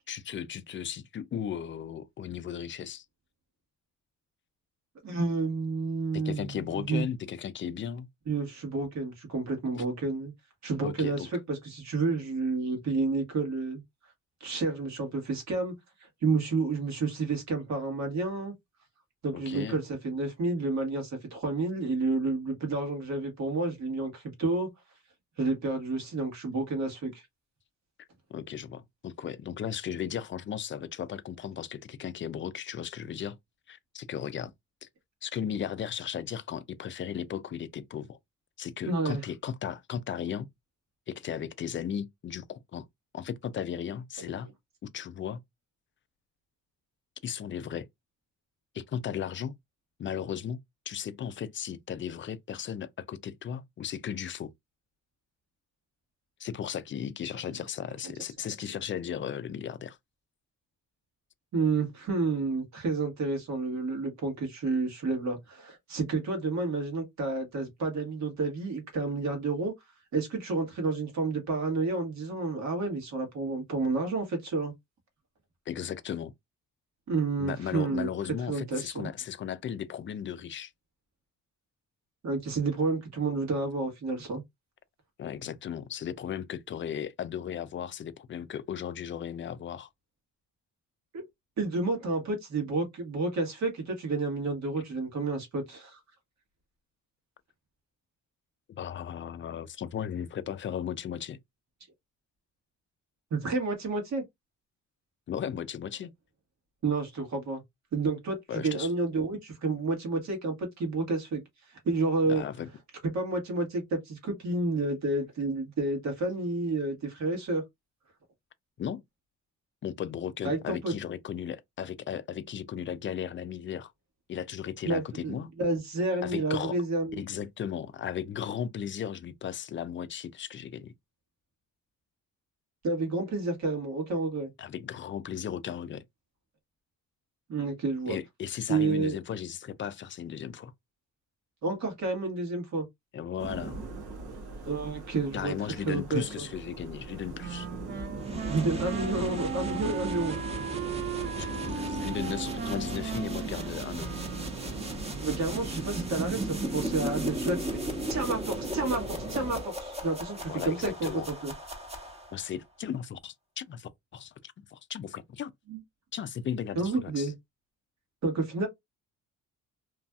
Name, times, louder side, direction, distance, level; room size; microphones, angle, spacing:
voice 1, 0.1-3.0 6.1-8.1 9.8-9.9 10.8-11.3 19.3-19.8 28.3-33.4 33.7-34.5 34.8-34.9 35.2-38.2 38.6-40.5 41.1-42.9 43.1-44.5 44.8-45.4 47.2-47.9 48.7-49.5 50.0-50.6 50.9-54.5 56.4-60.0 75.7-76.3 77.4-80.7 85.2-89.9 98.7-101.4 105.3-106.1 108.5-108.9 112.3-112.7 118.8-119.0 119.8-123.9 124.3-125.5 126.2-126.8 127.2-130.9 134.6-136.0 138.1-140.7 143.1-143.8 145.3-147.7 151.4-154.2 160.4-161.3 162.3-165.5 166.1-167.3, left 9 dB, 40° left, 0.4 m, -36 dB
voice 2, 5.0-7.0 8.3-10.3 10.6-13.8 14.4-15.7 16.0-18.5 19.2-24.7 25.4-27.2 38.9-39.2 61.5-69.7 70.1-74.7 77.1-78.1 78.5-79.1 82.2-84.4 91.1-91.2 91.6-96.0 103.3-104.2 106.8-107.6 107.9-111.4 111.8-112.4 113.0-117.6 120.4-120.9 124.8-127.2 132.8-134.5 137.5-138.2 138.7-139.2 141.6-142.9 144.6-145.5 145.9-146.2 148.5-150.4 155.2-157.8 158.1-161.5 165.7-165.8 166.7-167.3 168.2-168.7, right 3 dB, 65° right, 1.6 m, -30 dB
kettle heat up froth, 143.4-159.6, right 3 dB, 90° right, 1.1 m, -39 dB
Wind instrument woodwind instrument, 147.4-154.8, right 6 dB, 35° right, 0.5 m, -37 dB
sound 1, 148.2-162.5, right 1 dB, 20° right, 1.1 m, -38 dB
3.1 x 2.6 x 2.3 m
cardioid pair, 90°, 30 cm